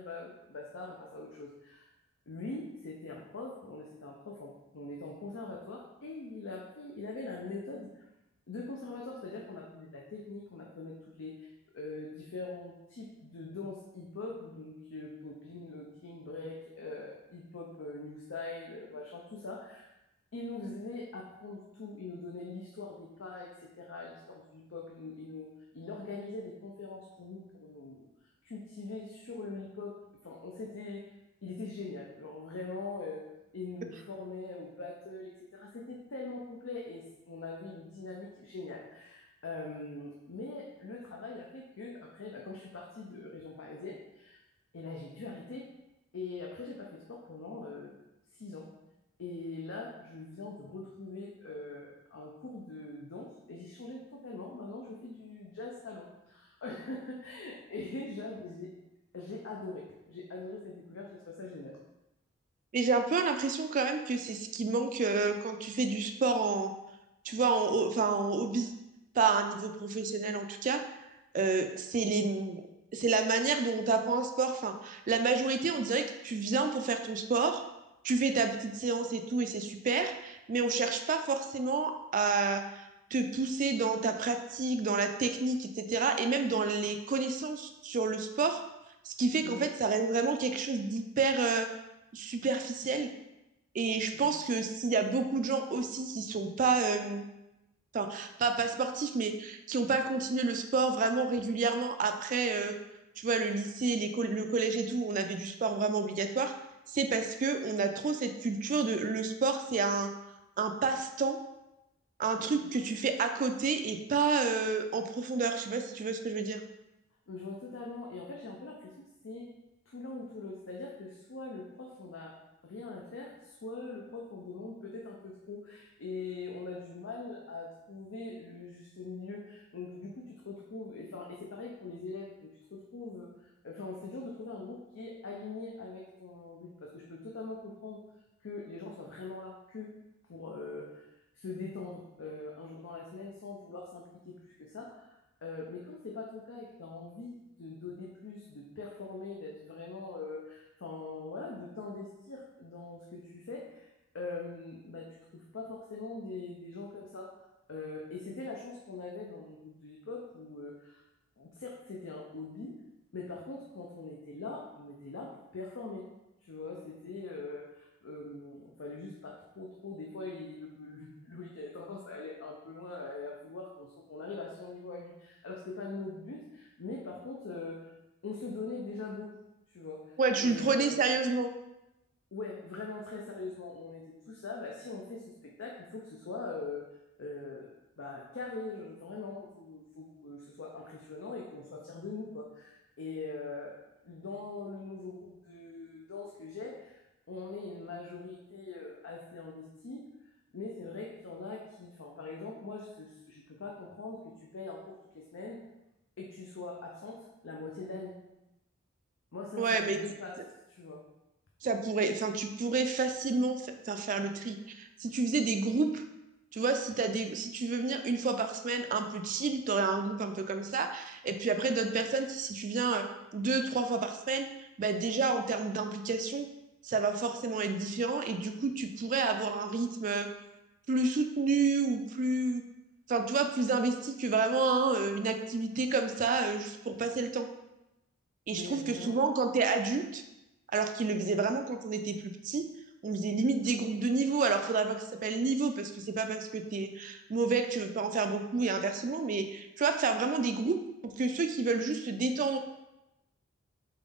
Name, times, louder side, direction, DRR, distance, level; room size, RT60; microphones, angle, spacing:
voice 1, 0.0-1.9 2.3-8.1 8.5-19.9 20.3-25.5 25.7-28.1 28.4-30.0 30.2-31.0 31.4-33.2 33.5-44.4 44.7-45.7 46.1-47.9 48.3-48.7 49.2-58.7 59.1-61.7 89.4-89.6 94.1-94.3 112.4-112.7 117.3-119.5 119.9-122.3 122.6-138.0 138.4-139.9 140.3-141.1 141.4-153.9 154.1-155.1 155.3-157.3 157.7-161.0 161.4-162.7 163.1-166.1 166.4-177.9 178.2-179.3 179.7-180.2 180.4-181.0 182.3-186.8 187.2-187.7 188.0-197.0 197.3-200.0 200.5-205.6 206.2-207.2 207.4-208.1 209.3-210.3 210.7-211.0 238.5-239.2 241.2-241.4, left 3 dB, 75° left, -1 dB, 0.6 m, -42 dB
voice 2, 62.7-66.7 67.2-68.7 69.2-70.8 71.3-72.6 72.9-77.6 78.0-82.9 83.1-88.6 89.0-91.7 92.1-93.1 93.7-97.2 97.9-102.8 103.2-106.5 106.9-110.1 110.6-111.4 112.2-116.6 180.2-181.5 209.6-210.0 211.6-216.0 216.5-223.0 223.3-224.5 224.8-226.5 226.8-230.3 230.9-232.6 233.1-237.5 238.5-240.2 240.7-242.6 243.0-250.8 251.2-252.6, right 4 dB, 40° right, 7 dB, 0.3 m, -30 dB
4.1 x 3.8 x 3.5 m, 0.92 s
head